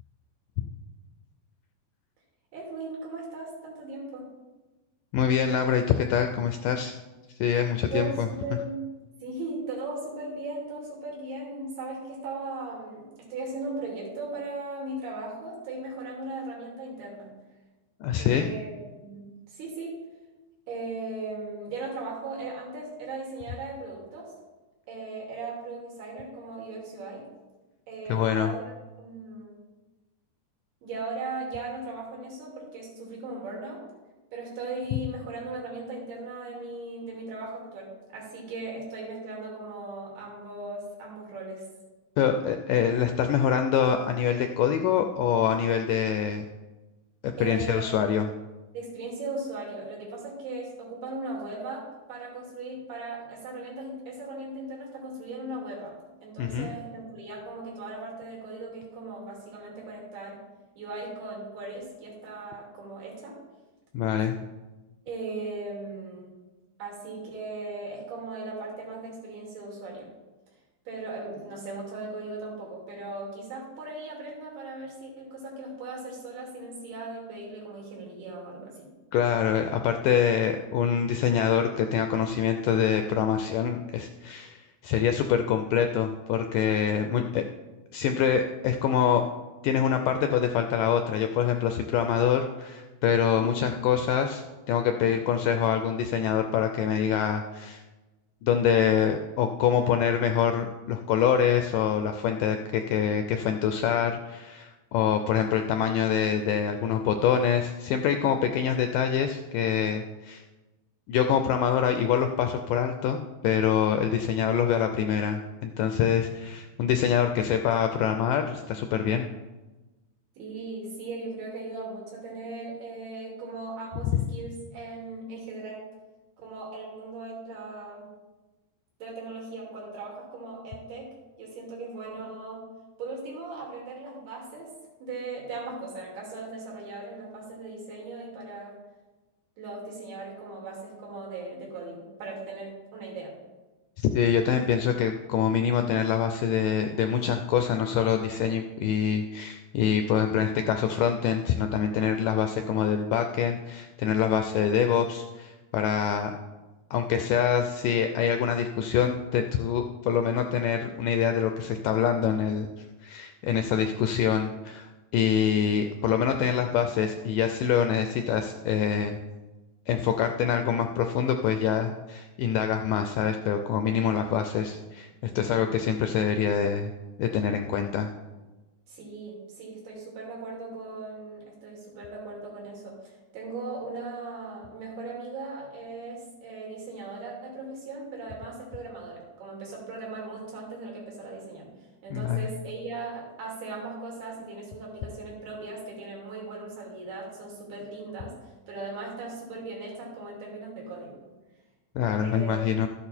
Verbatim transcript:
Edwin, ¿cómo estás? Tanto tiempo. Muy bien, Laura, ¿y tú qué tal? ¿Cómo estás? Sí, hay mucho Todo tiempo. súper, sí, todo súper bien, todo súper bien. Sabes que estaba, mm, estoy haciendo un proyecto para mi trabajo, estoy mejorando una herramienta interna. ¿Ah, Eh, sí? sí, sí, eh, ya no trabajo, era- antes era diseñadora de productos, eh, era product designer como U X U I, Qué eh, y ahora, bueno. mm, y ahora ya no trabajo en eso porque sufrí como un burnout, pero estoy mejorando una herramienta interna de mi, de mi trabajo actual. Así que estoy mezclando como ambos, ambos roles. Pero, eh, eh, ¿la estás mejorando a nivel de código o a nivel de experiencia de Eh, usuario? de experiencia de usuario. Lo que pasa es que es- ocupan una web app para construir, para esa herramienta, esa herramienta interna está construida en una web app. Ujú. Entonces incluía como que toda la parte de código que es como básicamente conectar U Is con queries ya está como hecha. Vale. Em, Así que es como de la parte más de experiencia de usuario. Pero em, no sé mucho de código tampoco, pero quizás por ahí aprenda para ver si hay cosas que las puedo hacer sola sin necesidad de pedirle como ingeniería o algo así. Claro, eh, aparte un diseñador que tenga conocimiento de programación es, sería súper completo porque muy- eh, siempre es como tienes una parte pues te falta la otra. Yo, por ejemplo, soy programador, pero muchas cosas tengo que pedir consejo a algún diseñador para que me diga dónde o cómo poner mejor los colores o la fuente de qué, qué- qué fuente usar o por ejemplo el tamaño de, de algunos botones. Siempre hay como pequeños detalles que yo como programadora igual los paso por alto, pero el diseñador los ve a la primera. Entonces, un diseñador que sepa programar está súper bien. Sí, sí, yo creo que ayuda mucho tener eh, como ambos skills en, en general, como en el mundo de la, de la tecnología. Cuando trabajas como en tech, yo siento que es bueno, por último, aprender las bases de, de ambas cosas. En el caso de los desarrolladores, las bases de diseño y para los diseñadores como bases como de, de código, para tener una idea. Sí, yo también pienso que como mínimo tener la base de, de muchas cosas, no solo diseño y, y, por ejemplo en este caso frontend, sino también tener las bases como del backend, tener la base de DevOps para, aunque sea si hay alguna discusión, de tú por lo menos tener una idea de lo que se está hablando en el, en esa discusión y por lo menos tener las bases y ya si luego necesitas eh, enfocarte en algo más profundo, pues ya indagas más, ¿sabes? Pero como mínimo las bases, esto es algo que siempre se debería de, de tener en cuenta. Sí, sí, estoy súper de acuerdo con, estoy súper de acuerdo con eso. Tengo una mejor amiga, es eh, diseñadora de profesión, pero además es programadora. Como empezó a programar mucho antes de lo que empezara a diseñar. Vale. Entonces, ella hace ambas cosas y tiene sus aplicaciones propias que tienen muy buena usabilidad, son súper lindas, pero además están súper bien hechas como en términos de código. Claro, me Eh, imagino.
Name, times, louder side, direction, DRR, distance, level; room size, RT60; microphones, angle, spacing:
voice 1, 2.5-4.3 7.9-8.9 9.2-17.4 18.2-20.0 20.7-24.3 24.9-27.2 27.9-29.6 30.8-33.8 34.3-41.7 47.4-47.9 48.7-56.0 56.2-60.4 60.8-63.4 65.1-66.3 66.8-70.1 70.9-78.9 93.4-93.7 120.4-125.8 126.4-128.1 129.0-132.7 133.0-134.7 135.0-138.8 139.6-143.3 178.9-191.7 192.0-198.4 198.7-201.2 202.2-202.6, right 3 dB, 85° right, -2 dB, 4.7 m, -38 dB
voice 2, 5.1-6.9 7.4-8.3 18.0-18.5 28.1-28.5 42.2-46.5 47.2-48.3 56.4-56.7 63.9-64.3 79.1-87.4 87.9-89.3 89.6-97.8 98.4-110.4 111.1-119.3 144.0-156.3 156.9-162.7 163.0-169.2 169.9-176.9 177.2-178.1 192.1-192.5 202.0-202.9, left 8 dB, 85° left, 7 dB, 1.9 m, -25 dB
13.0 x 8.8 x 4.4 m, 1.1 s
omnidirectional pair, 4.4 m